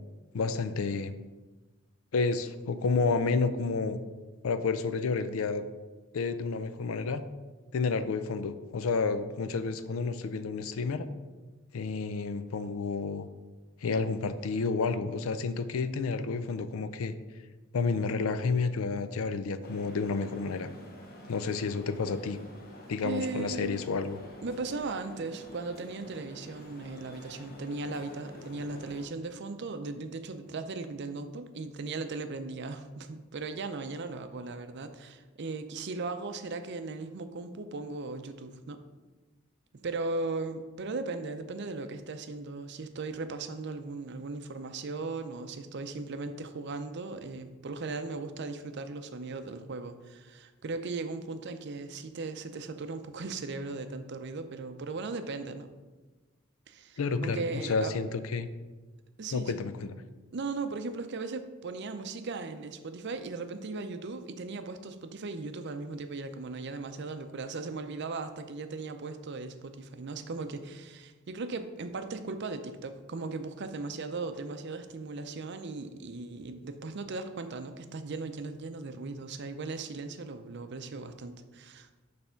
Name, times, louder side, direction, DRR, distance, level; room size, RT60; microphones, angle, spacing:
voice 1, 0.3-1.1 2.1-4.0 4.4-5.6 6.1-7.2 7.7-11.1 11.7-13.3 13.8-17.1 17.7-20.7 21.3-22.4 22.9-24.2 57.0-58.5 59.3-60.0, left 4 dB, 85° left, 11 dB, 0.5 m, -30 dB
sound 1, 19.6-29.1, left 1 dB, 45° left, 0.9 m, -49 dB
voice 2, 23.0-23.8 24.4-38.8 39.7-55.7 56.7-57.9 59.2-59.6 60.3-81.9, right 3 dB, 55° right, 8 dB, 0.5 m, -37 dB
6.7 x 3.4 x 5.6 m, 1.2 s
head